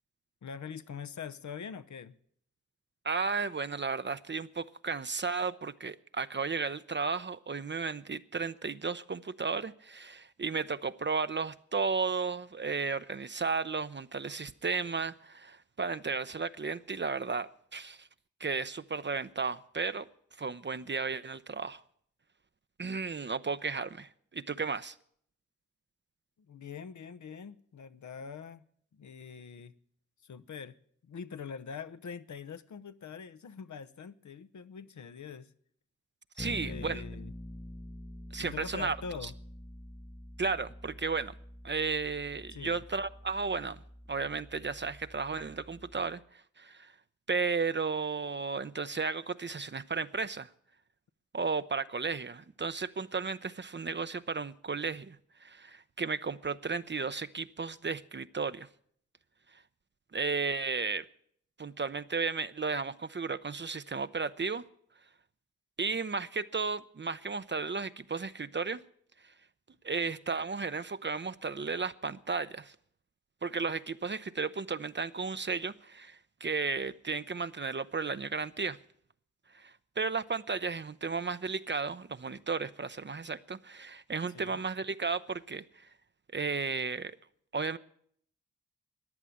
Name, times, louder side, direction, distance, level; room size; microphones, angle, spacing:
voice 1, 0.4-2.1 26.5-28.6 28.9-29.7 30.2-30.8 31.0-35.5 36.4-37.3 38.4-39.3 42.5-42.8 84.3-84.6, left 6 dB, 70° left, 0.8 m, -44 dB
voice 2, 3.0-18.1 18.4-20.1 20.4-21.8 22.8-25.0 36.4-37.0 38.3-39.0 39.2-39.3 40.4-41.3 41.6-43.8 44.1-46.9 47.3-50.5 51.3-58.7 60.1-61.0 61.6-64.6 65.8-68.8 69.2-69.3 69.8-72.7 73.4-78.8 79.5-85.9 86.3-87.2 87.5-87.8, right 4 dB, 35° right, 0.7 m, -34 dB
Bass guitar, 36.4-46.2, left 1 dB, 10° left, 0.8 m, -46 dB
15.0 x 9.9 x 9.3 m
cardioid pair, 45°, 30 cm